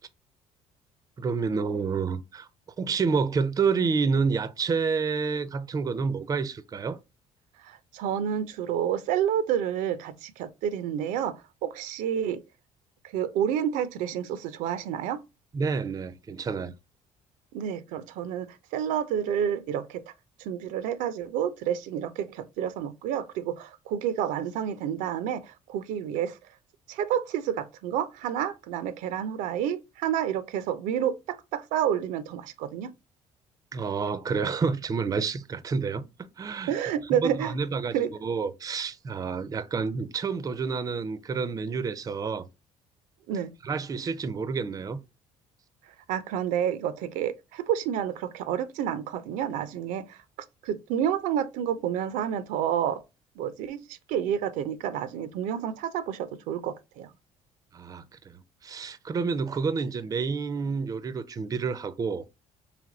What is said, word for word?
그러면은 혹시 뭐 곁들이는 야채 같은 거는 뭐가 있을까요? 저는 주로 샐러드를 같이 곁들이는데요. 혹시 그 오리엔탈 드레싱 소스 좋아하시나요? 네, 네, 괜찮아요. 네, 그럼 저는 샐러드를 이렇게 다 준비를 해가지고 드레싱 이렇게 곁들여서 먹고요. 그리고 고기가 완성이 된 다음에 고기 위에 스- 체더 치즈 같은 거 하나, 그다음에 계란 후라이 하나 이렇게 해서 위로 딱딱 쌓아 올리면 더 맛있거든요. 어, 그래요. 정말 맛있을 것 같은데요. 한 네, 번도 안 그리, 해봐가지고, 아, 약간 처음 도전하는 그런 메뉴라서 네. 잘할 수 있을지 모르겠네요. 아, 그런데 이거 되게 해보시면 그렇게 어렵진 않거든요. 나중에 그, 그 동영상 같은 거 보면서 하면 더 뭐지? 쉽게 이해가 되니까 나중에 동영상 찾아보셔도 좋을 것 같아요. 아, 그래요. 그러면은 그거는 이제 메인 요리로 준비를 하고,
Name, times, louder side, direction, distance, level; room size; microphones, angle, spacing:
voice 1, 1.2-2.5 2.8-7.0 15.5-16.7 33.7-36.7 37.1-38.0 38.2-42.5 43.6-45.0 57.7-62.2, right 5 dB, 25° right, 0.4 m, -29 dB
voice 2, 7.6-12.4 13.1-15.2 17.5-20.0 20.4-26.4 26.9-32.9 36.7-37.5 37.9-38.1 43.3-43.5 46.1-50.2 50.6-53.0 53.4-57.1, right 9 dB, 85° right, 0.5 m, -29 dB
3.3 x 3.0 x 3.7 m
cardioid pair, 100°, 13 cm